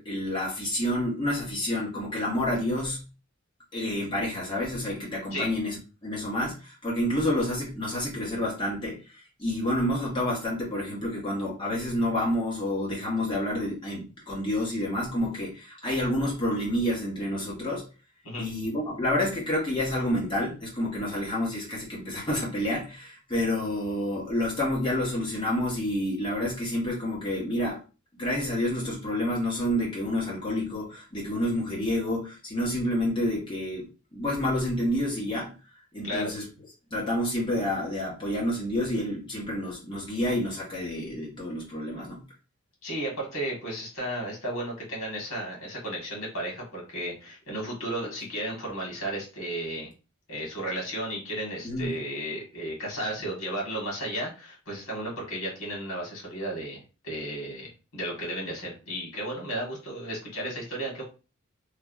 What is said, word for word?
la afición, no es afición, como que el amor a Dios eh, pareja, ¿sabes? O sea, que te acompañe en Sí, eso, en eso más, porque incluso los hace, nos hace crecer bastante. Y bueno, hemos notado bastante, por ejemplo, que cuando a veces no vamos o dejamos de hablar de- en- con Dios y demás, como que hay algunos problemillas entre nosotros. ujú, Y bueno, la verdad es que creo que ya es algo mental, es como que nos alejamos y es casi que empezamos a pelear, pero lo estamos, ya lo solucionamos y la verdad es que siempre es como que, mira, gracias a Dios nuestros problemas no son de que uno es alcohólico, de que uno es mujeriego, sino simplemente de que, pues, malos entendidos y ya. claro. Entonces, pues, tratamos siempre de, a- de apoyarnos en Dios y Él siempre nos, nos guía y nos saca de, de todos los problemas, ¿no? Sí, aparte, pues está, está bueno que tengan esa, esa conexión de pareja porque en un futuro, si quieren formalizar este eh, su relación y quieren Ujú. este eh, casarse o llevarlo más allá, pues está bueno porque ya tienen una base sólida de, de, de lo que deben de hacer. Y qué bueno, me da gusto escuchar esa historia. Qué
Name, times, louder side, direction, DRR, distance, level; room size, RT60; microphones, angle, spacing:
voice 1, 0.0-3.0 3.7-9.0 9.4-17.9 18.4-27.8 28.2-35.5 35.9-36.4 36.9-42.2 51.6-52.0, left 1 dB, 20° left, -5 dB, 1.0 m, -29 dB
voice 2, 42.8-49.9 50.3-56.8 57.0-61.0, right 1 dB, 85° left, -2 dB, 1.5 m, -34 dB
3.3 x 2.2 x 2.4 m, 0.33 s
head